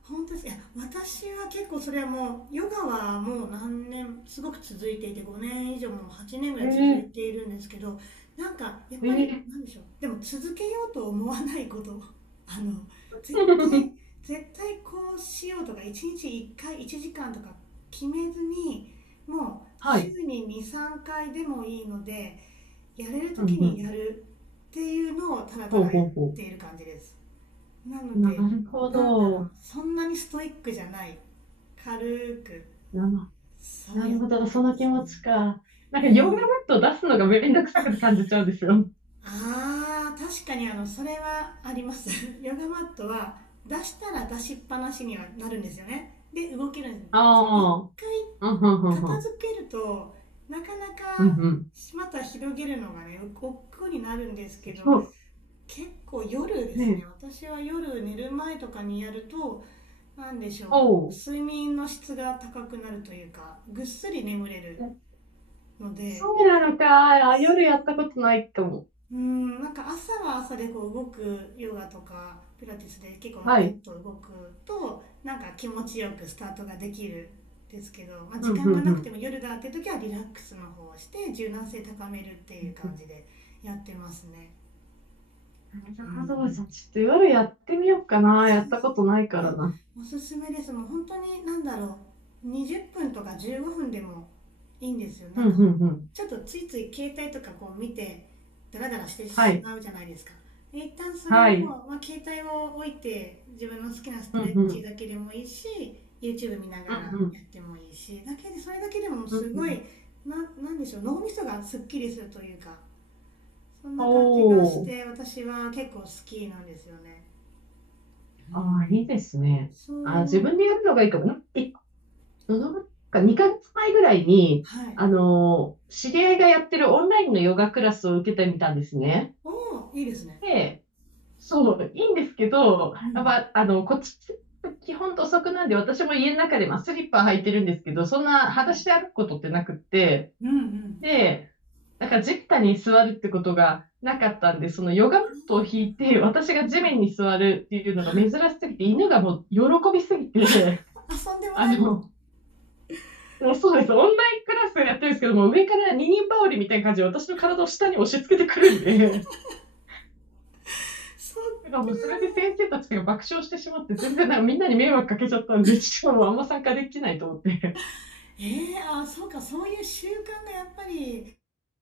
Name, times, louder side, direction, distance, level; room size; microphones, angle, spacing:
voice 1, 0.0-12.1 12.5-13.9 14.3-17.6 17.9-19.0 19.3-22.5 23.0-24.3 24.7-26.1 26.4-27.1 27.8-28.5 28.9-31.2 31.8-32.6 33.6-35.2 36.0-36.5 37.7-38.2 39.2-47.2 47.5-47.6 48.0-48.4 48.9-50.2 50.5-51.4 51.8-54.9 55.7-59.8 60.2-64.8 65.8-66.3 67.6-68.1 69.1-77.4 77.7-84.5 86.0-86.6 88.5-88.7 89.4-89.6 89.9-92.1 92.4-94.2 94.8-95.6 96.2-98.3 98.7-100.4 100.7-112.8 113.8-117.2 118.4-119.1 119.8-120.6 124.6-125.0 129.4-130.4 133.0-133.4 138.5-138.8 140.4-141.0 145.3-145.4 146.6-147.0 148.0-148.4 150.4-150.7 151.1-151.9 152.9-153.5 157.3-157.5 158.6-159.7 160.6-162.5 164.0-164.2 165.6-165.9 166.2-166.3 167.7-171.3, right 2 dB, 25° right, 1.6 m, -34 dB
voice 2, 6.6-7.0 9.0-9.4 13.3-13.9 19.8-20.0 23.4-23.7 25.7-26.3 28.1-29.4 32.9-33.2 33.9-35.5 35.9-38.8 47.1-47.8 48.4-49.1 51.2-51.6 54.8-55.1 56.8-57.0 60.7-61.1 64.8-64.9 66.2-68.8 73.4-73.7 78.4-79.0 82.6-83.0 85.7-86.5 86.9-89.7 95.4-96.0 99.4-99.6 101.3-101.7 104.3-104.8 106.9-107.3 109.3-109.6 114.0-114.9 118.5-119.6 120.0-121.7 122.5-122.8 123.1-124.6 125.0-129.2 130.4-130.7 131.4-134.1 134.9-140.2 141.0-141.4 142.0-150.7 151.6-152.0 153.4-159.2 161.7-167.7, right 2 dB, 50° right, 1.2 m, -21 dB
5.8 x 2.1 x 3.6 m
head